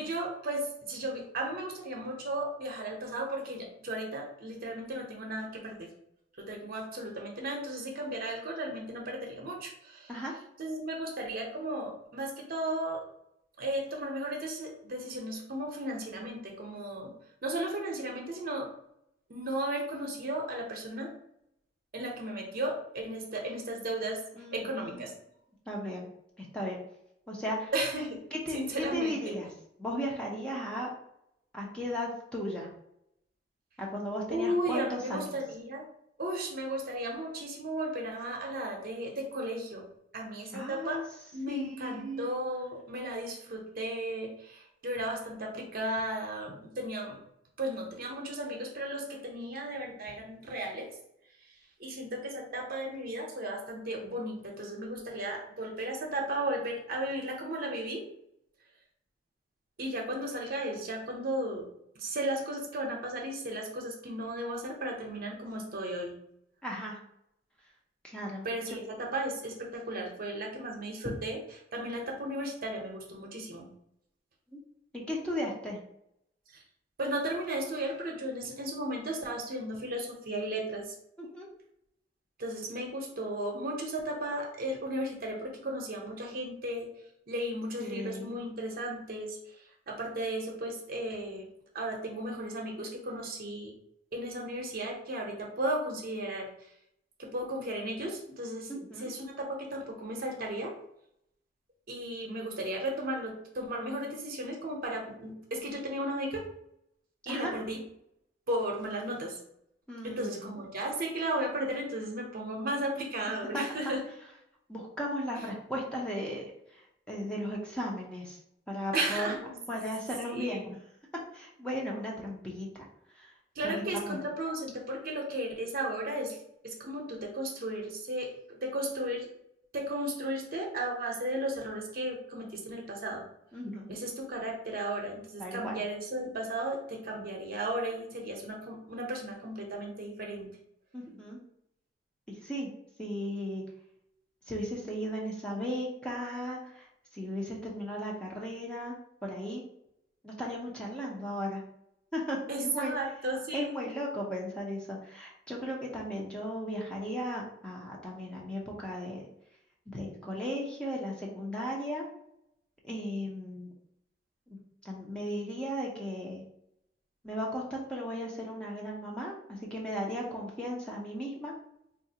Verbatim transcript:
Yo, pues, si yo vi a mí me gustaría mucho viajar al pasado porque ya yo ahorita literalmente no tengo nada que perder. No tengo absolutamente nada, entonces si cambiara algo realmente no perdería mucho. Ajá. Entonces me gustaría como, más que todo, eh, tomar mejores deci- decisiones como financieramente, como, no solo financieramente, sino no haber conocido a la persona en la que me metió en esta, en estas deudas Mm, económicas. está bien, está bien. O sea, ¿qué te, qué te Sinceramente. dirías? ¿Vos viajarías a, a qué edad tuya? ¿A cuando vos tenías Uy, a mí cuántos me años? gustaría, uy, me gustaría muchísimo volver a, a la edad de, de colegio. A mí esa Ay, etapa me sí. encantó, me la disfruté, yo era bastante aplicada, tenía, pues no tenía muchos amigos, pero los que tenía de verdad eran reales. Y siento que esa etapa de mi vida fue bastante bonita, entonces me gustaría volver a esa etapa, volver a vivirla como la viví. Y ya cuando salga es ya cuando sé las cosas que van a pasar y sé las cosas que no debo hacer para terminar como estoy hoy. Ajá, claro. Pero sí, esa etapa es espectacular, fue la que más me disfruté. También la etapa universitaria me gustó muchísimo. ¿Y qué estudiaste? Pues no terminé de estudiar, pero yo en, ese- en su momento estaba estudiando filosofía y letras. Ujú. Entonces me gustó mucho esa etapa eh, universitaria porque conocí a mucha gente, leí muchos libros Sí. muy interesantes. Aparte de eso, pues eh, ahora tengo mejores amigos que conocí en esa universidad que ahorita puedo considerar que puedo confiar en ellos. Entonces, sí, Ujú. es una etapa que tampoco me saltaría y me gustaría retomarlo, tomar mejores decisiones como para... Es que yo tenía una beca y la Ajá. perdí por malas notas. Entonces, Mm. como ya sé que la voy a perder, entonces me pongo más aplicada ahora. Buscamos las respuestas de, eh, de los exámenes para poder, para hacerlos bien. Sí, Bueno, una trampita. claro que es Estamos. contraproducente porque lo que eres ahora es, es como tú te construirse, te construir, te construiste a base de los errores que cometiste en el pasado. Ujú. Ese es tu carácter ahora. Entonces, Tal cual. cambiar eso del pasado te cambiaría ahora y serías una, com- una persona completamente diferente. Ujú. Y sí, si, si hubieses seguido en esa beca, si hubieses terminado la carrera, por ahí no estaríamos charlando ahora. Es muy, Exacto, es sí. muy loco pensar eso. Yo creo que también yo viajaría a, también a mi época de, del colegio, de la secundaria. em, tam- Me diría de que me va a costar, pero voy a ser una gran mamá, así que me daría confianza a mí misma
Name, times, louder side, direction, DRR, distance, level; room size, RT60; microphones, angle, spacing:
voice 1, 0.0-5.9 6.4-10.1 10.6-13.0 13.6-17.1 17.4-18.7 19.3-21.1 21.9-24.2 24.5-25.1 27.7-28.2 28.5-29.3 34.3-35.8 36.2-39.8 40.1-41.0 41.3-47.2 47.6-50.9 51.8-58.0 59.8-61.7 61.9-66.2 68.4-71.4 71.7-73.7 76.5-76.6 77.0-80.9 82.4-86.9 87.3-91.5 91.7-93.7 94.1-96.7 97.2-100.7 101.9-106.4 107.3-107.8 108.5-109.4 110.0-114.0 115.4-115.5 118.9-119.6 120.3-120.6 123.5-126.4 126.6-129.3 129.7-133.2 133.9-140.6 152.5-153.7, right 1 dB, 55° right, 0 dB, 0.8 m, -35 dB
voice 2, 24.4-25.0 25.7-26.1 26.4-26.8 27.3-27.7 28.3-29.5 29.8-30.9 31.5-32.7 33.8-35.4 40.5-41.0 41.5-42.3 66.6-67.0 68.0-68.8 74.5-74.6 74.9-75.8 81.2-81.5 87.8-88.3 98.7-99.1 107.3-107.5 109.9-110.5 114.7-116.8 117.1-118.4 118.7-119.3 119.7-120.7 121.3-122.7 123.1-123.3 123.6-124.2 133.5-134.0 135.4-135.7 140.9-141.4 142.3-142.7 143.0-143.6 144.5-146.9 147.1-149.6 150.2-151.6 152.1-152.9 153.5-159.2 159.9-162.1 162.8-163.7 164.5-164.6 164.8-166.4 167.2-171.5, equal, 5° left, -3 dB, 0.7 m, -36 dB
3.8 x 2.4 x 2.8 m, 0.76 s
head